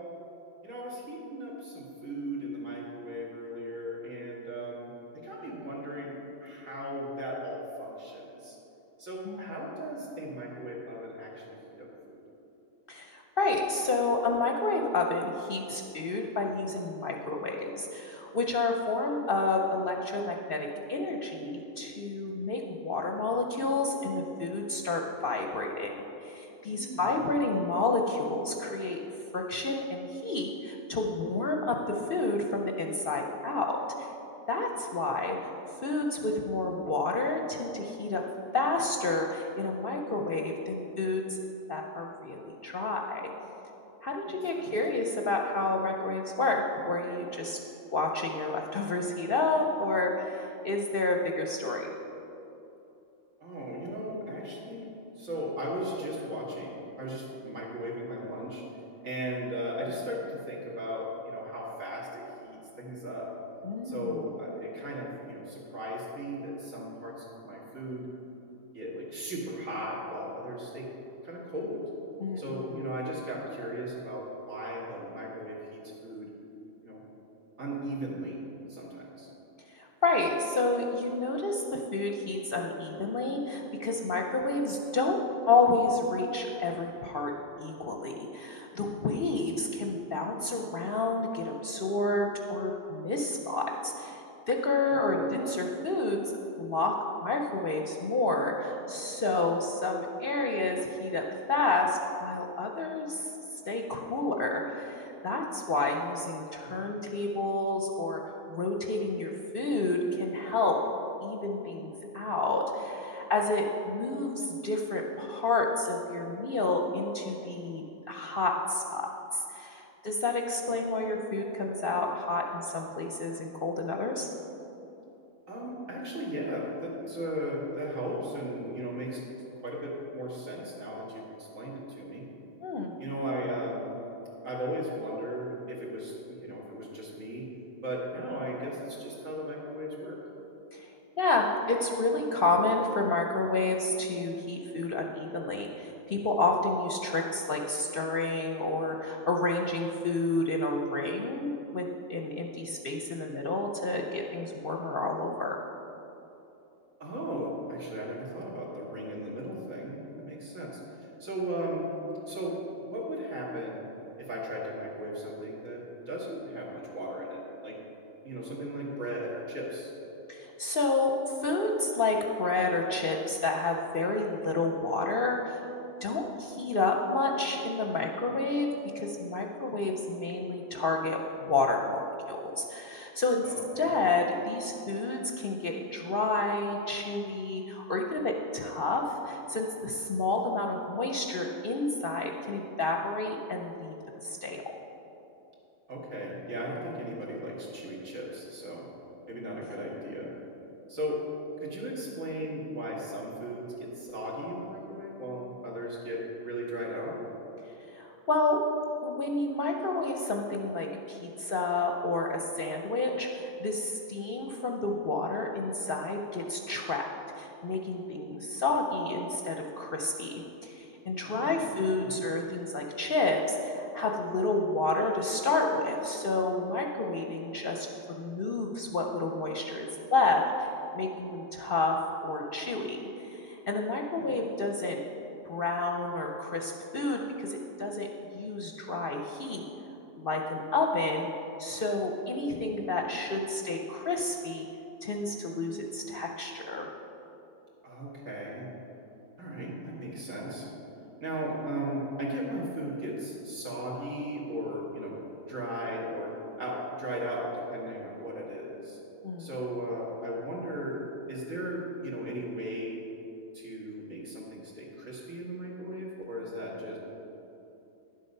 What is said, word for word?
You know, I was heating up some food in the microwave earlier, and um, it got me wondering how that all functions. So, how does a microwave oven actually heat up food? Right, so a microwave oven heats food by using microwaves, which are a form of electromagnetic energy to make water molecules in the food start vibrating. These vibrating molecules create friction and heat to warm up the food from the inside out. That's why foods with more water tend to heat up faster in a microwave than foods that are really dry. How did you get curious about how microwaves work? Were you just watching your leftovers heat up, or is there a bigger story? Oh, you know, actually, so I was just watching, I was just microwaving my lunch, and uh, I just started to think about, you know, how fast it heats things up. So uh, it kind of, you know, surprised me that some parts of my food get like super hot while others stay kind of cold. So, you know, I just got curious about why the microwave heats food, you know, unevenly sometimes. Right, so you notice the food heats unevenly because microwaves don't always reach every part equally. The waves can bounce around, get absorbed, or miss spots. Thicker or denser foods block microwaves more, so some areas heat up fast while others stay cooler. That's why using turntables or rotating your food can help even things out as it moves different parts of your meal into the hot spots. Does that explain why your food comes out hot in some places and cold in others? Um, actually, yeah, that uh, that helps, and you know, makes quite a bit more sense now that you've explained it to me. Hmm. You know, I um, I've always wondered if it was, you know, if it was just me, but now I guess it's just how the microwaves work. Yeah, it's really common for microwaves to heat food unevenly. People often use tricks like stirring or arranging food in a ring with an empty space in the middle to get things warmer all over. Oh, actually, I never thought about the ring in the middle thing. That makes sense. So, um, so what would happen if I tried to microwave something that doesn't have much water in it? Like, you know, something like bread or chips. So, foods like bread or chips that have very little water don't heat up much in the microwave because microwaves mainly target water molecules. So Oh, instead, these foods can get dry, chewy, or even a bit tough since the small amount of moisture inside can evaporate and leave them stale. okay. Yeah, I don't think anybody likes chewy chips, so maybe not a good idea. So, could you explain why some foods get soggy in the microwave while others get really dried out? Well, when you microwave something like pizza or a sandwich, the steam from the water inside gets trapped, making things soggy instead of crispy. And dry foods or things like chips have little water to start with, so microwaving just removes what little moisture is left, making them tough or chewy. And the microwave doesn't brown or crisp food because it doesn't use dry heat like an oven. So anything that should stay crispy tends to lose its texture. Okay. All right, that makes sense. Now, um, I get when food gets soggy or, you know, dried or out, dried out, depending on what it is. Mm. So, uh, I wonder, is there, you know, any way to make something stay crispy in the microwave, or is that just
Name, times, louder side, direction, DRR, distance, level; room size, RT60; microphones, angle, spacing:
voice 1, 0.6-8.6 9.0-12.2 26.7-27.2 35.0-35.2 44.3-44.7 53.4-58.6 59.0-63.3 63.8-68.1 68.7-70.9 71.2-71.9 72.4-76.3 76.8-77.0 77.6-78.4 78.7-79.3 94.9-95.3 106.6-106.9 125.5-129.2 129.6-132.2 133.0-133.9 134.4-137.5 137.8-140.2 157.0-160.8 161.2-161.9 162.3-163.8 164.2-167.8 168.2-169.9 183.4-183.9 195.9-198.9 199.3-200.3 200.9-201.2 201.6-207.2 221.2-221.7 222.0-222.2 247.8-248.7 249.4-250.7 251.2-255.2 255.5-256.3 256.6-259.0 259.4-261.0 261.3-263.0 263.5-267.0, equal, 70° right, -4 dB, 2.5 m, -37 dB
voice 2, 12.9-29.0 29.3-34.1 34.5-35.5 35.8-38.2 38.5-41.4 41.7-43.3 44.0-47.6 47.9-51.9 63.6-64.2 72.2-72.4 72.7-72.9 79.7-85.2 85.5-87.3 87.6-96.2 96.6-96.9 97.2-103.3 103.7-110.8 111.2-124.3 132.6-132.9 140.7-140.9 141.2-151.8 152.1-155.6 170.3-175.6 176.0-178.7 178.9-183.5 183.8-194.0 194.2-194.6 207.9-208.6 209.0-217.1 217.3-235.0 235.4-238.1 238.3-239.6 240.2-241.3 241.6-244.7 245.0-246.9 259.2-259.5, left 3 dB, 50° left, 2 dB, 0.7 m, -30 dB
10.5 x 7.6 x 5.4 m, 3.0 s
omnidirectional pair, 1.5 m